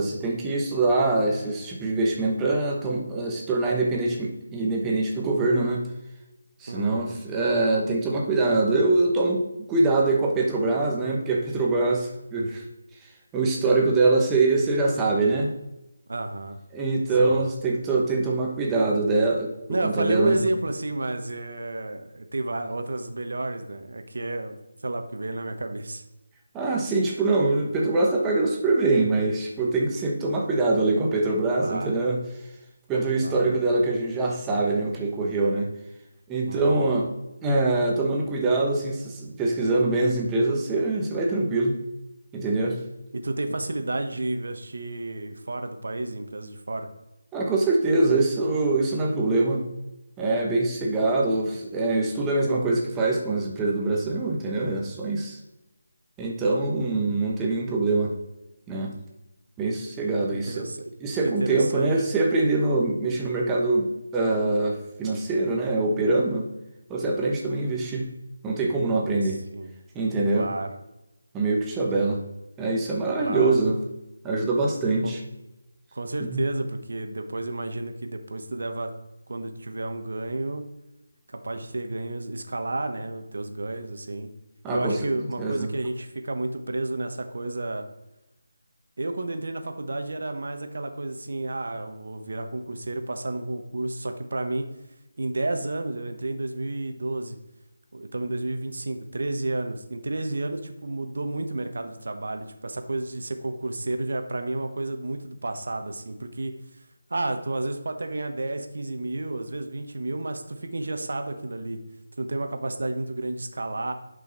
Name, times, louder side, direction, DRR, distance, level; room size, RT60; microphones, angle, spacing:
voice 1, 0.0-5.9 6.6-12.6 13.3-15.5 16.7-19.5 19.8-20.4 26.5-32.2 32.9-35.7 36.3-37.1 37.4-41.8 42.3-42.8 47.3-49.6 50.2-55.4 56.2-58.1 58.7-59.0 59.6-60.7 61.0-66.5 66.9-68.1 68.4-69.4 69.9-70.5 71.3-72.2 72.6-73.8 74.2-75.2 76.2-76.5 84.6-85.0 85.4-85.7, right 2 dB, 10° right, -1 dB, 1.2 m, -24 dB
voice 2, 6.7-7.2 16.1-16.6 17.2-17.3 19.7-24.5 24.8-26.0 31.6-31.9 33.2-33.5 36.4-36.9 43.1-46.9 60.3-60.9 61.2-61.9 69.2-69.7 70.3-70.7 73.2-73.6 75.0-75.1 75.9-78.9 79.3-80.6 81.3-84.3 84.7-87.9 89.0-94.7 95.2-97.4 97.9-106.5 107.1-111.8 112.2-113.9, right 2 dB, 70° right, 6 dB, 1.3 m, -31 dB
11.0 x 5.5 x 4.0 m, 0.95 s
figure-of-eight pair, 165°, 0 cm